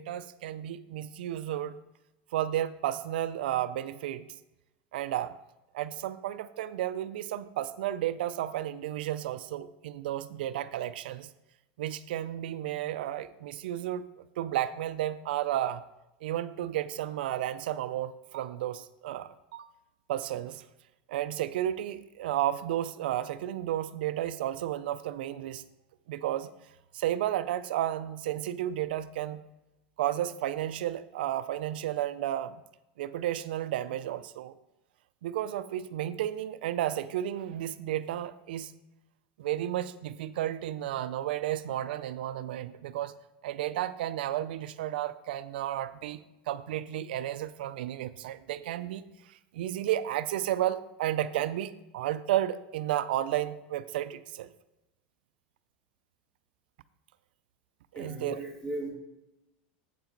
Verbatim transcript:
Data can be misused for their personal uh, benefits, and uh, at some point of time there will be some personal data of an individuals also in those data collections, which can be ma- uh, misused to blackmail them, or uh, even to get some uh, ransom amount from those uh, persons. And security uh, of those uh, securing those data is also one of the main risks, because cyber attacks on sensitive data can cause us financial uh, financial and uh, reputational damage also, because of which maintaining and uh, securing this data is very much difficult in uh, nowadays modern environment, because a data can never be destroyed or cannot be completely erased from any website. They can be easily accessible and can be altered in the online website itself. Is there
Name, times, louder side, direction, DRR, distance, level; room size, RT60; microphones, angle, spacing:
voice 1, 0.0-1.8 2.3-4.3 4.9-5.3 5.7-11.3 11.8-15.8 16.2-19.7 20.1-20.7 21.1-25.6 26.1-26.5 26.9-29.4 30.0-32.6 33.0-34.5 35.2-38.7 39.4-43.1 43.4-46.2 46.5-54.5 57.9-58.4, right 12 dB, 85° right, 13 dB, 0.4 m, -32 dB
voice 2, 57.9-58.9, right 2 dB, 20° left, -3 dB, 2.6 m, -37 dB
8.1 x 7.2 x 3.9 m, 0.95 s
supercardioid pair, 165°, 5 cm